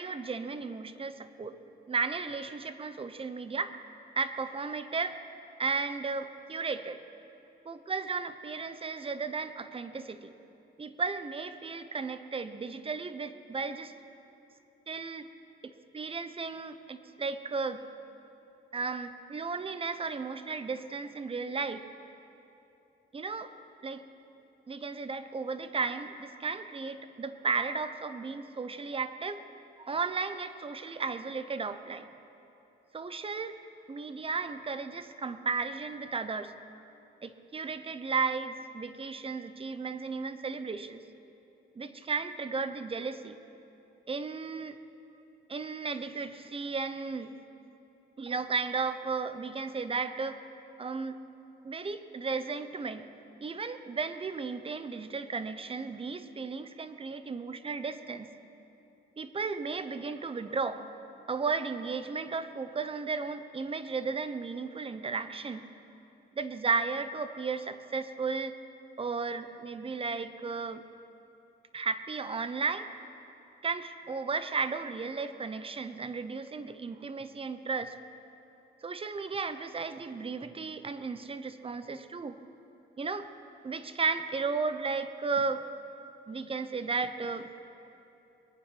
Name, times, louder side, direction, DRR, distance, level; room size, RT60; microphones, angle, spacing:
voice 1, 0.0-1.6 1.9-3.8 4.2-5.2 5.6-7.0 7.6-10.3 10.8-13.9 14.9-15.3 15.9-17.8 18.7-21.8 23.1-23.5 23.8-24.0 24.7-29.4 29.8-32.1 32.9-33.6 33.9-36.5 37.2-41.0 41.8-43.4 44.1-44.8 45.5-47.3 48.2-50.4 50.8-51.2 51.6-53.0 53.4-58.3 59.2-60.8 61.3-65.7 66.3-68.5 69.0-70.8 71.7-72.9 73.6-77.9 78.8-82.4 83.0-83.3 83.6-85.6 86.3-87.5, right 4 dB, 30° right, 11 dB, 0.8 m, -34 dB
22.5 x 9.4 x 6.0 m, 2.9 s
cardioid pair, 90°, 20 cm